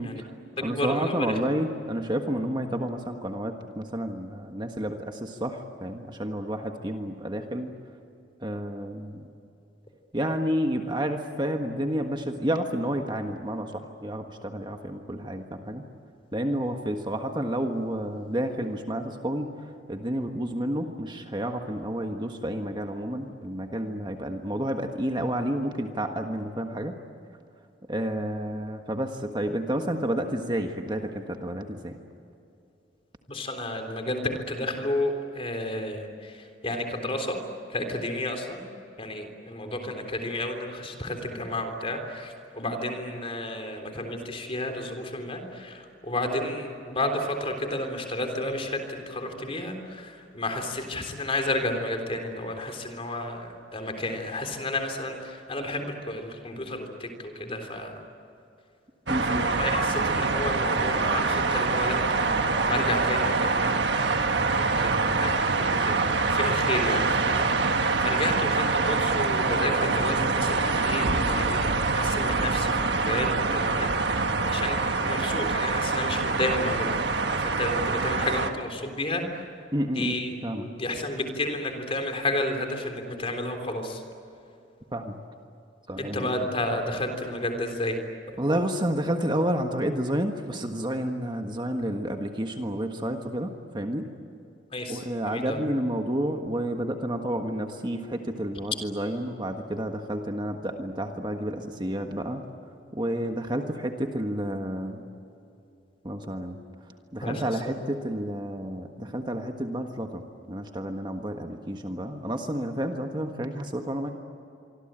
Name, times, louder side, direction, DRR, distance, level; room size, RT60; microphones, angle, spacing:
voice 1, 0.0-7.7 8.4-9.3 10.1-15.8 16.3-27.0 27.9-32.0 59.1-59.5 68.2-68.4 79.7-80.1 80.4-80.7 84.9-85.2 85.9-86.5 88.4-94.1 94.9-102.4 102.9-105.0 106.0-106.6 107.1-114.1, right 1 dB, 25° right, 4 dB, 1.5 m, -30 dB
voice 2, 0.6-1.3 33.3-36.1 36.6-37.4 37.7-38.6 39.0-57.9 59.3-63.7 64.1-64.2 64.5-67.5 68.0-71.6 71.9-76.9 77.3-79.4 80.0-80.3 80.6-84.0 86.0-88.0 94.7-95.0 95.3-95.6 107.2-107.3, left 1 dB, 30° left, 5 dB, 3.6 m, -31 dB
sound 1, 59.1-78.5, right 3 dB, 65° right, 1.6 m, -25 dB
25.5 x 25.0 x 9.0 m, 2.7 s
head